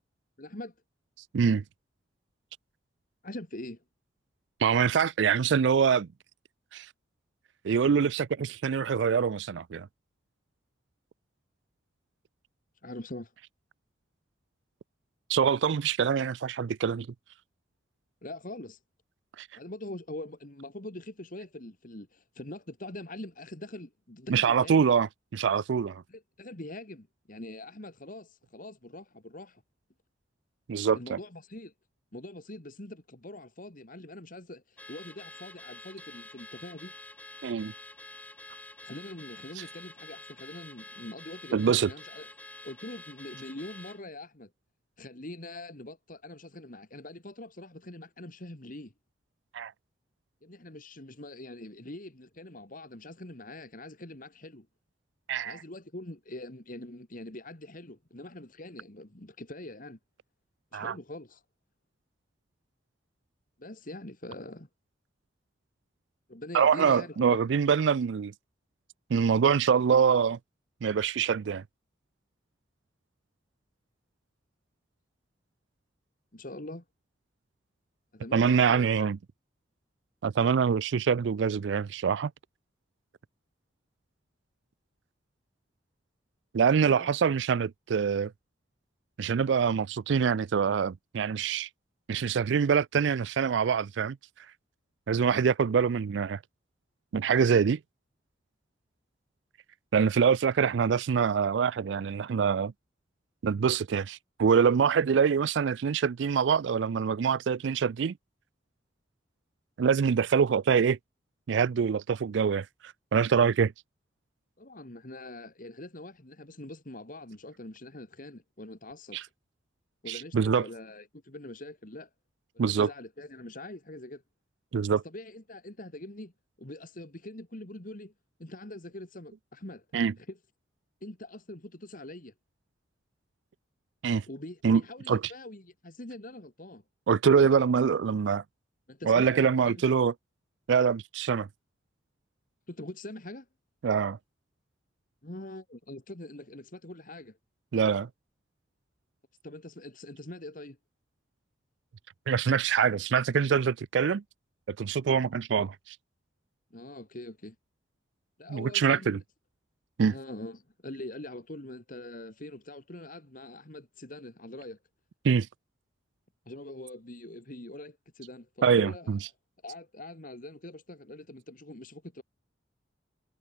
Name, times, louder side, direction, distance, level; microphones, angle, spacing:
voice 1, 0.4-0.7 3.2-3.8 12.8-13.3 18.2-18.8 19.6-24.9 26.1-29.6 30.9-31.7 32.1-36.9 38.8-42.3 42.6-44.5 45.0-48.9 50.4-54.7 55.4-60.0 60.7-61.4 63.6-64.7 66.3-67.4 76.3-76.8 78.1-79.1 86.8-87.1 114.6-119.2 120.0-122.1 122.5-124.2 125.0-126.3 126.6-128.1 128.4-129.8 130.2-130.4 131.0-132.3 134.3-136.8 138.9-139.8 142.7-143.5 145.2-147.4 149.4-150.8 156.7-157.6 158.4-159.2 160.1-164.8 166.5-169.2 169.6-172.2, left 1 dB, 45° left, 2.6 m, -43 dB
voice 2, 4.6-6.1 6.7-6.9 7.6-9.9 15.3-17.1 19.4-19.5 24.3-26.0 30.7-31.2 37.4-37.7 39.6-39.7 41.5-41.9 49.5-49.7 55.3-55.6 60.7-60.9 66.5-68.3 69.1-70.4 70.8-71.6 78.3-79.2 80.2-82.3 86.5-88.3 89.2-91.7 92.1-94.2 95.1-96.4 97.1-97.8 99.9-102.7 103.4-108.1 109.8-111.0 111.5-112.7 113.1-113.7 119.1-119.2 120.1-120.7 122.6-122.9 124.7-125.0 129.9-130.1 134.0-134.2 134.6-134.8 135.1-135.2 137.1-138.4 139.1-140.1 140.7-141.5 143.8-144.2 147.7-148.1 152.3-154.2 154.7-156.0 158.5-159.2 160.0-160.1 165.2-165.5 168.6-169.2, right 6 dB, 75° right, 0.4 m, -25 dB
Car / Alarm, 34.8-44.0, left 2 dB, 10° left, 2.8 m, -48 dB
head